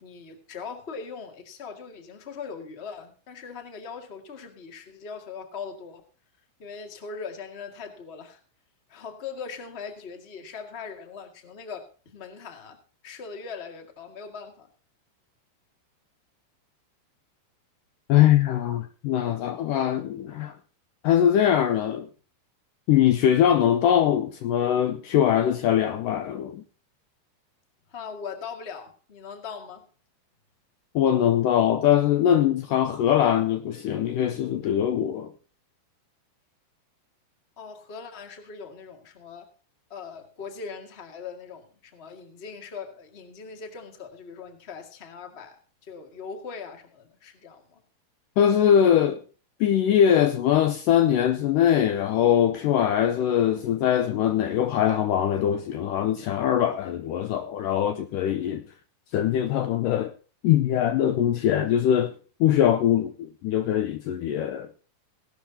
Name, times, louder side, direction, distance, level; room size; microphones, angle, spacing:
voice 1, 0.0-6.0 6.6-8.4 8.9-12.8 13.0-14.7 27.9-29.9 37.6-39.5 39.9-47.8, left 5 dB, 30° left, 1.2 m, -40 dB
voice 2, 18.1-20.6 21.0-22.1 22.9-26.6 31.0-35.3 48.4-49.2 49.6-58.6 59.1-60.1 60.4-62.1 62.4-64.7, left 10 dB, 80° left, 2.0 m, -22 dB
18.5 x 12.0 x 2.8 m
omnidirectional pair, 4.4 m